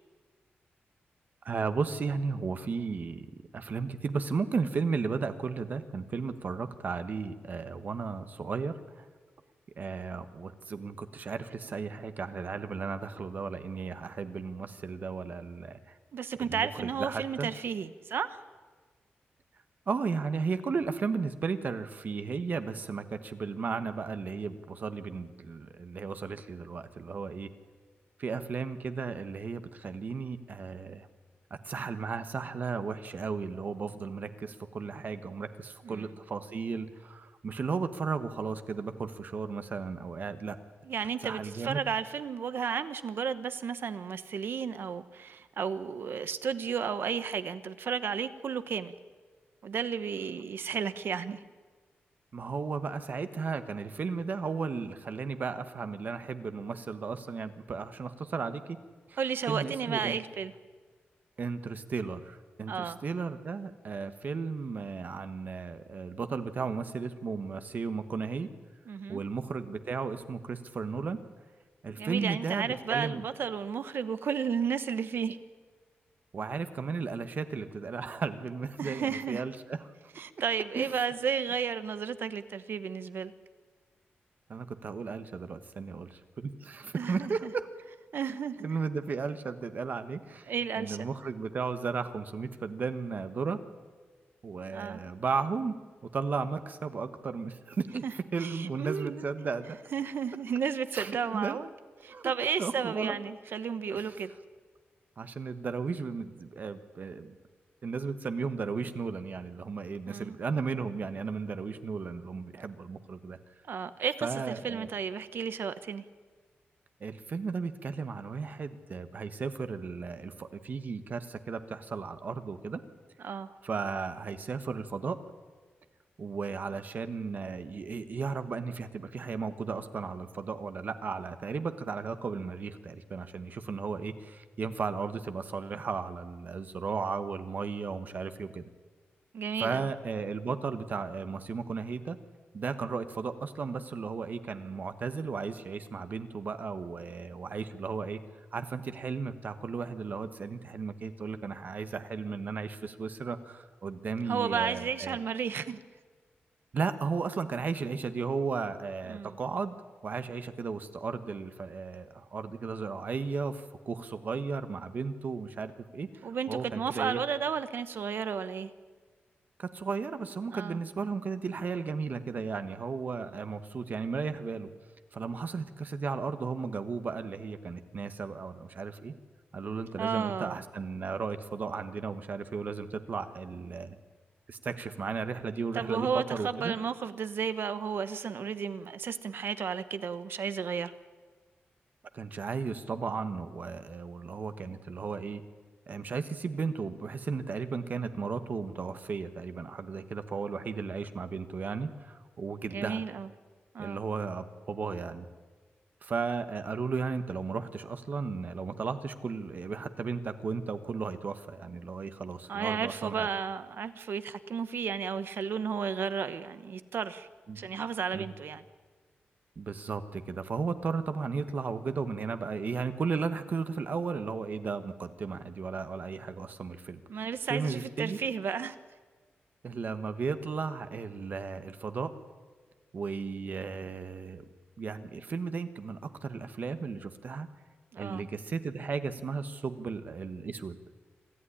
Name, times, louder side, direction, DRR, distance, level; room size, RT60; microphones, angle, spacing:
voice 1, 1.4-3.3 3.5-9.1 9.7-16.0 16.5-17.5 19.9-27.5 28.2-31.1 31.5-40.6 41.2-41.8 52.3-58.8 59.1-59.2 59.5-60.2 61.4-68.5 69.1-71.2 71.8-73.3 76.3-79.8 80.7-81.0 84.5-87.7 88.6-93.6 94.4-95.8 96.1-98.0 98.3-99.8 100.9-101.6 102.1-102.3 102.6-103.2 103.9-104.2 105.2-107.4 107.8-113.4 114.2-114.9 117.0-122.8 123.6-125.2 126.2-138.7 139.6-142.2 142.5-148.2 148.5-155.2 156.7-159.8 160.0-167.2 169.6-174.7 175.1-179.1 179.5-184.0 184.5-186.7 192.1-195.4 195.9-203.0 203.8-205.3 206.0-213.3 217.5-217.7 218.1-218.3 219.6-228.2 229.6-232.1 232.9-234.4 234.8-237.5 238.0-240.8, right 5 dB, 45° right, 10 dB, 1.2 m, -35 dB
voice 2, 16.1-18.4 35.8-36.1 40.9-48.9 49.6-51.4 59.2-60.5 62.7-63.0 68.9-69.2 72.0-75.4 78.8-79.4 80.2-83.3 86.9-87.5 88.1-88.7 90.5-91.1 94.7-95.0 98.0-98.1 98.4-99.3 99.9-101.7 102.0-104.3 110.1-110.4 113.7-116.0 123.2-123.5 139.3-139.9 154.3-155.8 159.1-159.4 166.2-168.7 170.5-170.8 180.0-180.6 185.7-190.9 202.7-203.3 203.7-204.0 212.5-217.3 217.6-218.6 227.1-228.7 237.9-238.2, right 7 dB, 65° right, 13 dB, 1.1 m, -33 dB
26.5 x 14.5 x 9.9 m, 1.5 s
wide cardioid pair, 175°, 4 cm